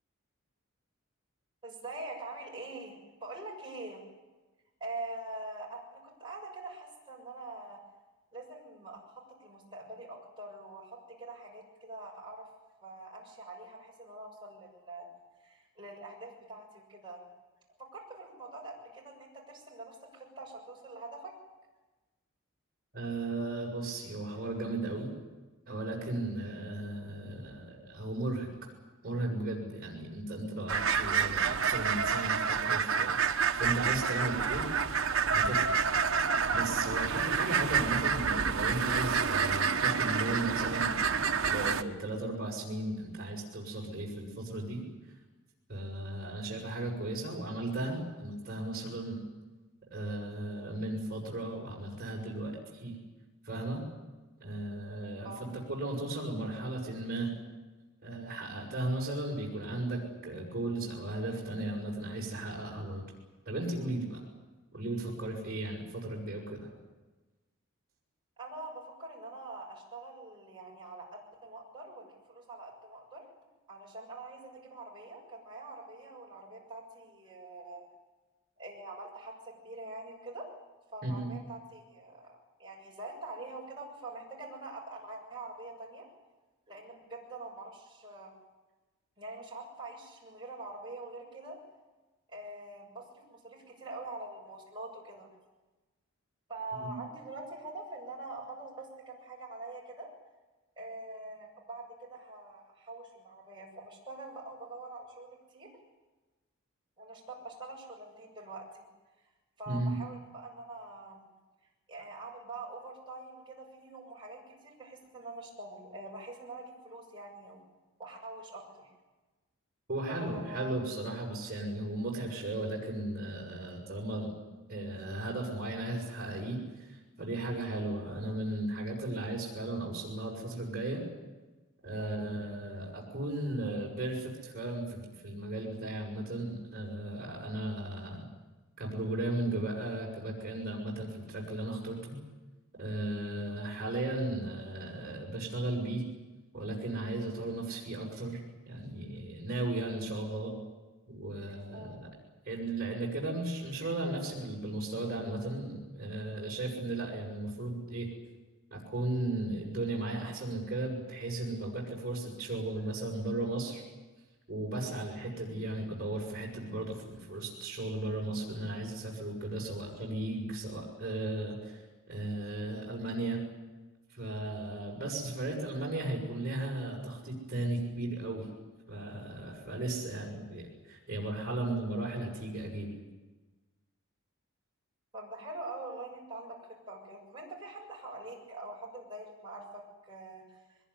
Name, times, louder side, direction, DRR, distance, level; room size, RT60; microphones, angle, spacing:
voice 1, 1.6-4.0 4.8-7.8 8.3-12.5 12.8-15.1 15.4-17.2 17.9-21.3 55.2-55.5 68.4-73.3 73.7-77.8 78.6-80.5 80.9-86.1 86.7-88.3 89.2-91.6 92.3-95.3 96.5-100.1 100.8-105.7 107.0-108.8 109.6-111.3 111.9-117.6 118.0-118.9 120.1-120.7 132.0-132.3 151.7-152.0 185.1-190.8, right 2 dB, 25° right, -2 dB, 6.8 m, -44 dB
voice 2, 22.9-25.1 25.7-28.5 29.0-34.7 35.3-35.8 36.5-44.8 45.7-49.2 49.9-53.0 53.4-53.8 54.4-57.3 58.0-63.0 63.5-64.2 64.7-66.7 81.0-81.3 96.8-97.0 109.7-110.0 119.9-124.3 124.7-131.0 131.8-138.2 138.8-142.2 142.8-146.0 146.5-148.4 148.7-150.5 151.1-152.1 152.5-158.1 158.7-163.8 164.5-173.4 174.1-178.5 178.9-182.9, right 2 dB, 45° right, -3 dB, 7.0 m, -36 dB
sound 1, 30.7-41.8, right 6 dB, 70° right, 1.2 m, -28 dB
22.5 x 21.5 x 10.0 m, 1.2 s
head